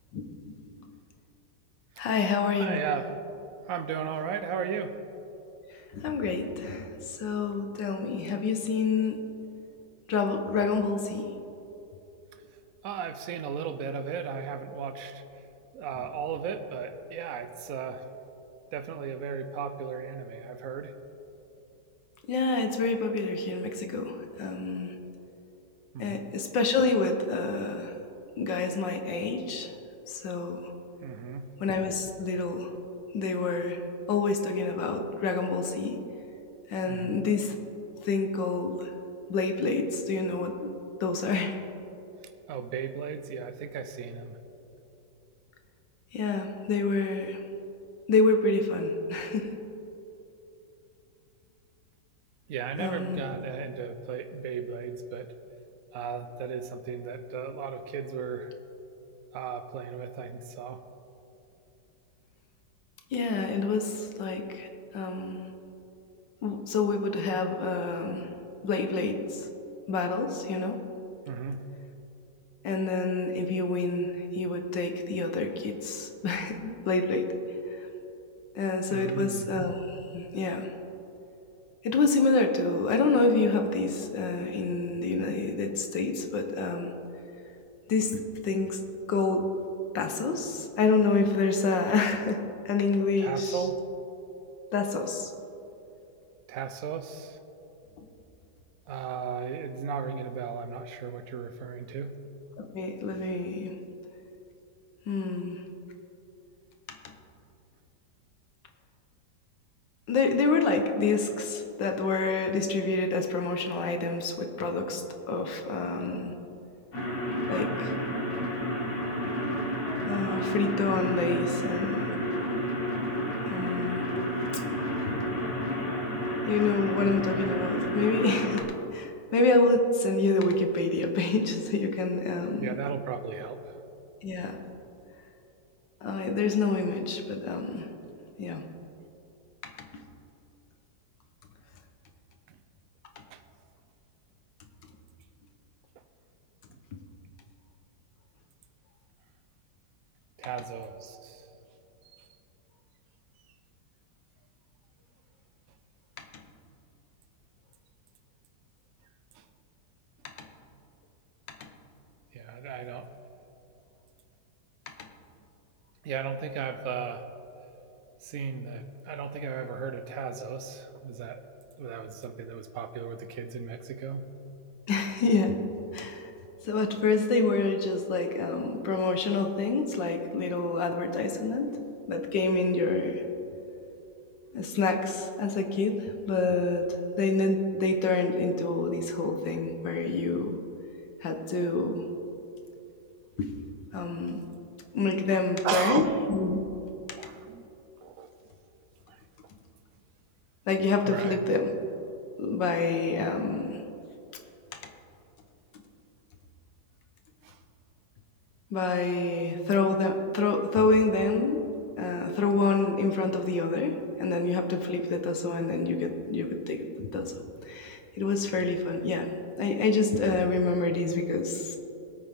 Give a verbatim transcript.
Hi, how are you? Hi, uh, I'm doing all right. How are you? I'm great. So tell me, have you seen Dra- Dragon Ball Z? Uh, I've seen a little bit of it. I haven't watched uh, all of it, but yeah, it's uh, definitely a very popular anime, I've heard. Yeah, it's very popular here in Mexico, um, eh, Hmm. especially with uh, guys my age. So Hmm. when I was little, they were always talking about Dragon Ball Z and Hmm. this thing called Blade Blades. Do you know what those are? Oh, Beyblades? Yeah, I think I've seen them. Yeah, they were they were pretty fun. Yeah, I never got uh, um, into play Beyblades, but uh, that is something that uh, a lot of kids were uh, playing with, I saw. yeah, it was like um, w- so we would have um, blade blades battles, you know, Hmm. and then if you win, you would take the other kid's blade blade. Uh, so it was Mm. um, yeah, it was similar to, I don't know if you have these uh, in the United States, but um, these things called tazos. I don't know if there's a an English Tassel? tazos. Tassos? Uh, it's not ringing a bell. I'm not sure what you're referring to. Okay, let me. Hmm. They, they were like discs that were distributed as promotional items with products of um, like uh, frito and lace and um, you know what I'm talking about. Maybe maybe I will send you the Wikipedia page so you can Yeah, um, that'll probably help. yeah. Uh, there's no image, but um, yeah. Tazos. Yeah, I I don't. Yeah, I don't think I've uh, seen that. I don't think I've ever heard of Tazos. Was that that was something that was popular with the kids in Mexico? Yeah. So at first they were just like um, promotional things, like little advertisement that came in your snacks as a kid, but they then they turned into this whole thing where you had to um, make them turn, like you have to Right. flip them by um, by throw them throw, throwing them uh, throw one in front of the other, and then you have to flip the tazo, and then you get you could take the tazo. It was fairly fun. Yeah, I, I just uh, remember this because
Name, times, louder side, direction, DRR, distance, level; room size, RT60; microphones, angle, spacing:
voice 1, 0.1-0.9 2.0-2.8 5.9-9.3 10.1-11.3 22.3-24.9 26.0-27.9 28.4-29.7 30.1-30.7 31.6-32.7 33.1-33.8 34.1-36.0 36.7-37.6 38.0-38.9 39.3-40.7 41.0-41.6 46.1-47.4 48.1-49.5 52.8-53.2 63.1-64.7 64.9-65.4 66.4-68.3 68.6-69.5 69.9-70.8 72.6-77.3 77.8-77.9 78.6-80.7 81.8-86.9 87.9-88.8 89.1-89.4 90.0-93.6 94.7-95.3 98.0-98.1 102.6-103.7 105.1-105.6 106.9-107.0 110.1-116.3 117.5-118.0 120.1-122.2 123.4-124.1 125.0-125.3 126.4-132.7 134.2-134.6 136.0-137.9 138.4-138.6 139.6-140.0 161.6-161.7 174.9-175.6 175.9-176.2 176.6-181.8 182.1-183.2 184.5-190.6 191.2-192.0 193.4-193.5 193.9-194.4 194.9-196.6 197.1-197.2 200.7-201.7 202.4-203.8 208.7-211.6 212.0-217.3 217.6-219.3 219.6-221.8, left 3 dB, 80° left, 5 dB, 1.8 m, -28 dB
voice 2, 2.6-3.2 3.6-4.9 12.8-15.2 15.7-18.1 18.7-20.9 25.9-26.2 31.0-31.5 36.9-37.2 42.5-44.4 52.5-55.3 55.9-58.5 59.3-60.8 71.3-71.7 78.9-79.5 93.2-93.8 96.5-97.4 98.9-102.2 132.6-133.8 143.3-143.4 146.7-146.8 150.4-151.4 152.1-152.3 159.4-159.5 162.3-163.1 166.0-167.2 168.2-171.4 171.8-174.3 195.3-196.1 197.2-197.6 198.0-198.3 199.1-199.2 201.1-201.4 207.4-207.6, right 7 dB, 60° right, 9 dB, 1.0 m, -35 dB
sound 1, 116.9-128.6, equal, 50° left, 2.5 m, -31 dB
21.0 x 8.6 x 3.6 m, 3.0 s
omnidirectional pair, 1.9 m